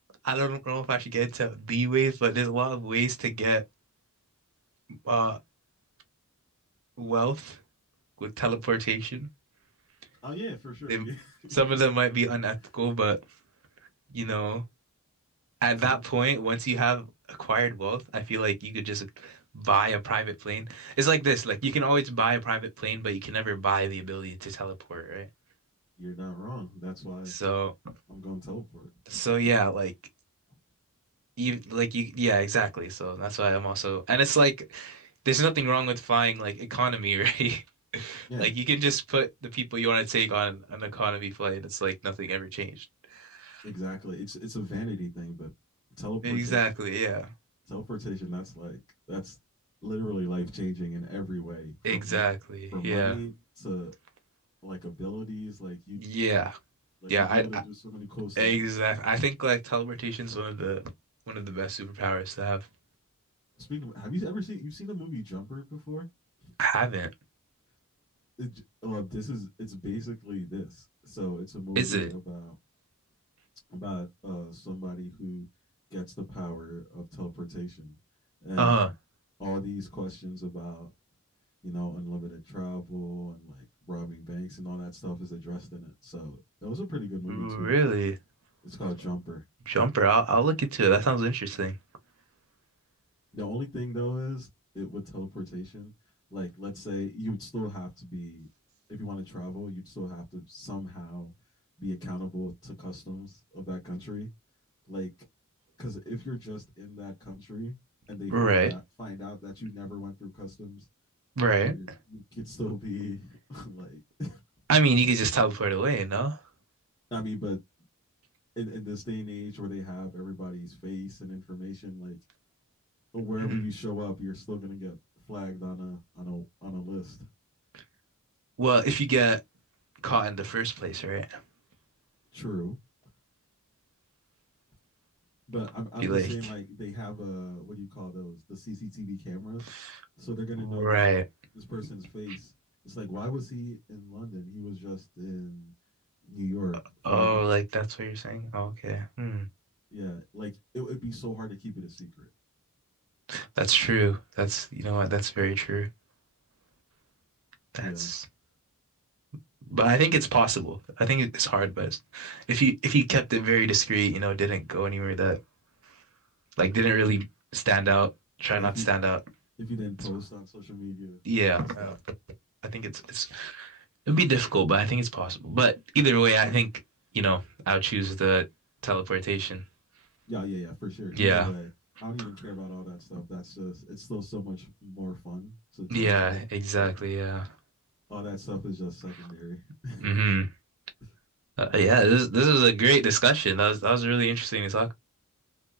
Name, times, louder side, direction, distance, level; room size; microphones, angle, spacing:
voice 1, 0.2-3.6 5.1-5.4 7.0-7.6 8.2-9.3 10.9-11.0 11.5-13.2 14.1-14.6 15.6-25.3 27.3-27.7 29.1-29.9 31.4-37.6 37.9-42.8 43.1-43.7 46.2-47.3 51.8-53.1 56.0-56.6 57.1-57.6 58.4-60.8 61.3-62.6 66.6-67.1 71.8-72.1 78.6-78.9 87.3-88.1 89.7-91.7 108.3-108.7 111.4-111.7 114.7-116.4 123.4-123.6 128.6-129.4 130.0-131.4 136.0-136.3 139.7-140.0 140.6-141.2 147.0-149.5 153.3-155.9 157.7-158.2 159.7-165.4 166.6-167.2 167.5-168.1 168.4-169.2 171.3-171.9 172.7-173.8 174.1-176.7 177.1-178.4 178.8-179.6 181.2-181.5 185.9-187.5 190.0-190.4 191.6-194.9, right 4 dB, 65° right, 0.6 m, -26 dB
voice 2, 10.2-11.6 15.8-16.0 26.0-27.3 28.1-28.9 38.3-38.5 43.6-45.5 46.0-46.7 47.7-48.8 49.1-49.4 49.8-52.3 52.7-53.9 54.6-56.0 57.0-58.6 63.6-66.1 66.4-66.5 68.4-72.5 73.7-75.5 75.9-77.9 78.4-78.9 79.4-80.9 81.6-87.7 88.6-89.4 89.7-89.9 93.3-94.5 94.7-95.9 96.3-98.5 98.9-101.3 101.8-104.3 104.9-105.1 105.8-107.8 108.1-110.9 111.6-114.4 117.1-117.6 118.6-122.2 123.1-125.0 125.2-127.3 132.3-132.8 135.5-139.7 140.2-141.0 141.5-142.5 142.8-145.7 146.3-146.8 147.1-147.4 149.9-152.3 157.8-158.1 159.7-159.8 168.5-168.9 169.6-171.2 171.5-171.9 180.3-181.7 182.0-186.4 186.8-187.0 187.4-187.5 188.1-190.1 191.0-191.1, equal, 15° left, 1.1 m, -37 dB
2.8 x 2.0 x 2.4 m
head